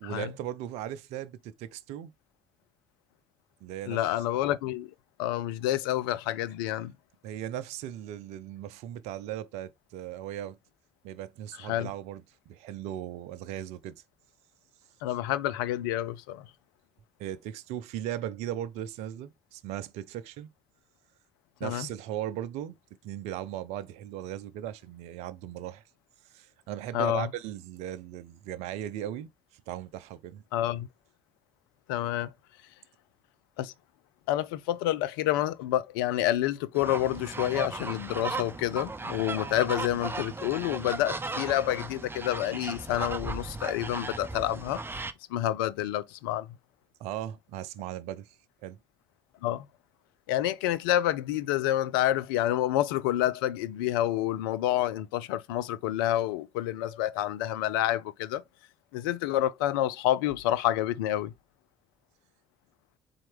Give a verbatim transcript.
ولعبت معاك. برضو، عارف لعبة التكست تو اللي هي لا انا نفس بقولك مش اه مش دايس قوي في الحاجات دي يعني. هي نفس ال- ال- المفهوم بتاع اللعبة بتاعت اواي اوت. بيبقى اتنين صحاب حلو. بيلعبوا برضو بيحلوا الغاز وكده. انا بحب الحاجات دي قوي بصراحة. تكست تو في لعبة جديدة برضو لسه نازلة اسمها سبليت فيكشن. نفس تمام. الحوار برضو، اتنين بيلعبوا مع بعض يحلوا الغاز وكده عشان يعدوا المراحل. انا بحب الالعاب اه ال- ال- الجماعية دي قوي في التعاون بتاعها وكده. اه تمام. بس انا في الفترة الأخيرة ما- ب- يعني قللت كورة برضو شوية عشان الدراسة وكده، ومتعبة زي ما انت بتقول. وبدأت في لعبة جديدة كده بقالي سنة ونص تقريبا بدأت ألعبها، اسمها بادل، لو تسمع عنها. اه هسمع عن البدل. حلو. اه يعني هي كانت لعبة جديدة زي ما انت عارف، يعني مصر كلها اتفاجئت بيها والموضوع انتشر في مصر كلها وكل الناس بقت عندها ملاعب وكده. نزلت جربتها انا واصحابي وبصراحة عجبتني قوي.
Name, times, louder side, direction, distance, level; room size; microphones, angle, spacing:
voice 1, 0.0-2.1 3.6-4.0 7.2-10.6 11.0-14.0 17.2-20.5 21.6-22.8 23.0-25.8 26.2-30.4 47.0-48.4 48.6-48.8, right 12 dB, 70° right, 0.6 m, -38 dB
voice 2, 3.9-4.9 5.2-6.9 11.6-11.9 15.0-16.4 21.6-21.9 26.9-27.3 30.5-30.9 31.9-32.3 33.6-33.7 34.3-45.0 45.3-46.5 49.4-49.7 50.3-58.4 58.9-61.3, left 13 dB, 80° left, 0.5 m, -28 dB
sound 1, 36.7-45.1, right 3 dB, 20° right, 0.8 m, -36 dB
4.3 x 3.8 x 3.2 m
hypercardioid pair, 55°, 11 cm